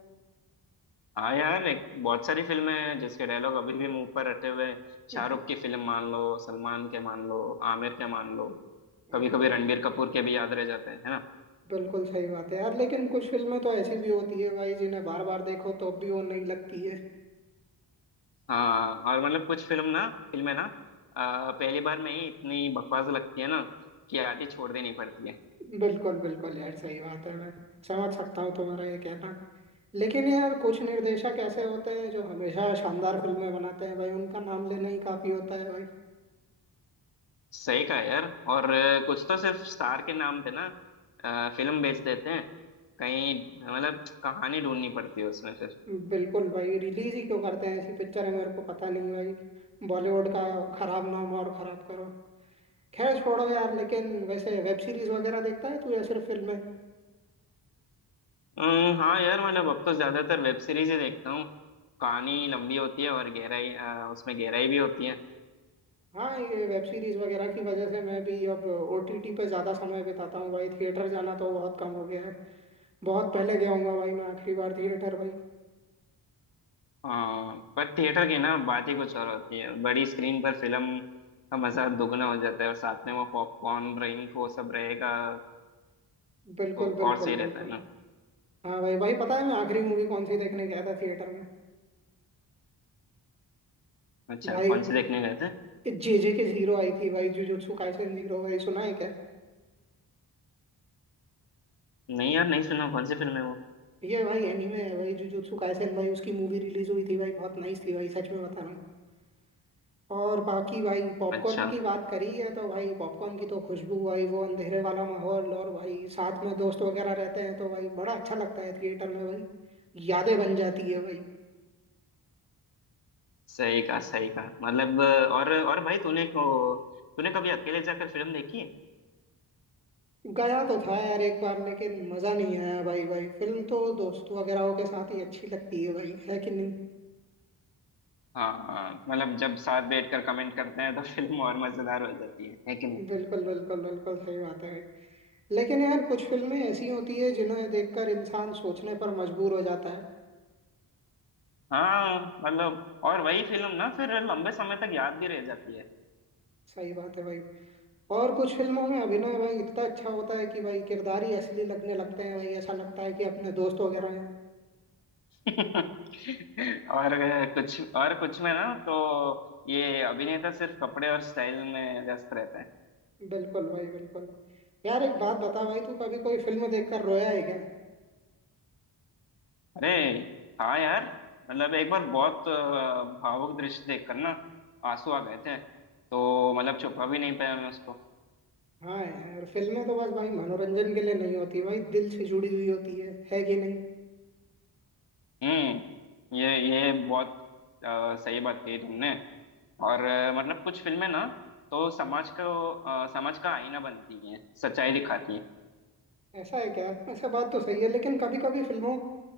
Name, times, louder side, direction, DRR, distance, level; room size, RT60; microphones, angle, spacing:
voice 1, 1.2-4.8 5.1-8.5 9.1-11.2 18.5-20.7 21.2-23.7 24.1-25.4 37.5-40.7 41.2-42.5 43.0-45.7 58.6-61.5 62.0-65.2 77.0-81.0 81.5-85.4 86.8-87.8 94.3-95.6 102.1-103.6 111.3-111.7 123.5-126.8 127.2-128.7 138.3-143.0 151.7-155.8 165.5-172.7 179.8-180.3 180.6-181.1 181.5-184.4 184.8-185.6 186.1-188.0 195.4-195.8 196.3-197.3 197.8-199.2 199.8-201.3 201.7-205.4, left 7 dB, 80° left, 8 dB, 1.9 m, -29 dB
voice 2, 11.7-17.0 25.6-27.5 27.8-29.3 29.9-35.9 45.9-48.5 48.8-49.4 49.8-52.1 52.9-56.6 66.1-72.3 73.0-75.4 86.5-87.7 88.6-91.5 94.4-94.8 95.9-99.1 104.0-108.8 110.1-119.4 119.9-121.2 130.2-136.7 143.0-144.8 145.5-150.0 156.8-157.4 158.1-164.3 173.2-174.3 174.8-177.6 188.8-193.8 206.3-209.0, right 1 dB, 15° right, 7 dB, 3.4 m, -30 dB
30.0 x 24.0 x 6.8 m, 1.3 s
wide cardioid pair, 160°, 42 cm